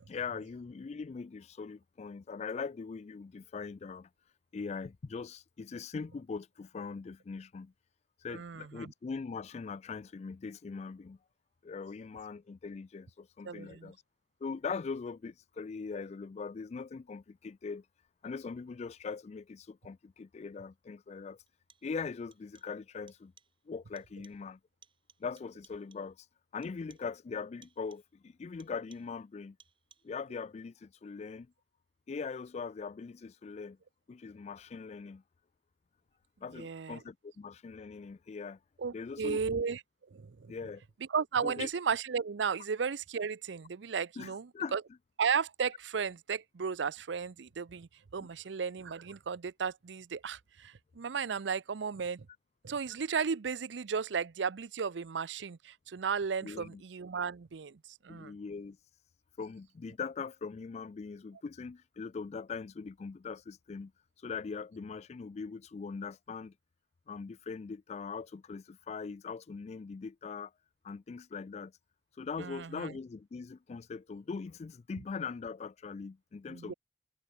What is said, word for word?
Yeah, you really made a solid point, and I like the way you defined um, A I. Just it's a simple but profound definition. Said Mm-hmm. with when machine are trying to imitate human being, or human intelligence, or something like that. Intelligence. So that's just what basically A I is all about. There's nothing complicated. I know some people just try to make it so complicated and things like that. A I is just basically trying to work like a human. That's what it's all about. And if you look at the ability of, if you look at the human brain, we have the ability to learn. A I also has the ability to learn, which is machine learning. That is the Yeah. concept of machine learning in A I. There's also, Okay. yeah. Because now So when they the, say machine learning now, it's a very scary thing. They'll be like, you know, because I have tech friends, tech bros as friends. They'll be, oh, machine learning, machine data, these, they, ah. In my mind, I'm like, come on, man. So it's literally basically just like the ability of a machine to now learn from human beings. Mm. yes, from the data from human beings, we put in a lot of data into the computer system so that the, the machine will be able to understand um, different data, how to classify it, how to name the data, and things like that. So that's what that Mm-hmm. was the basic concept of. Though it's it's deeper than that actually in terms of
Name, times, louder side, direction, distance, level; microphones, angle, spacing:
voice 1, 0.1-4.1 4.5-7.7 8.2-11.2 11.6-14.0 14.4-17.8 18.2-21.4 21.8-23.3 23.7-24.6 25.2-26.3 26.5-29.6 30.0-31.5 32.1-33.8 34.1-35.2 36.4-38.6 38.9-39.4 40.5-40.8 41.4-41.7 44.2-44.7 56.4-56.8 58.1-58.8 59.4-63.9 64.2-66.5 67.1-70.5 70.8-71.7 72.2-76.7, left 5 dB, 40° left, 0.3 m, -41 dB
voice 2, 8.3-8.9 13.5-13.9 36.6-37.0 38.8-39.8 40.1-40.5 41.1-44.8 45.2-52.3 52.6-58.3 72.4-72.9 76.5-76.7, right 6 dB, 85° right, 0.5 m, -35 dB
sound 1, 20.4-20.5 21.5-22.0 22.3-22.8 23.1-23.6 24.0-24.5 24.8-26.2 26.6-27.2 27.6-28.2 28.6-29.2 29.6-30.2, right 7 dB, 30° right, 5.0 m, -64 dB
head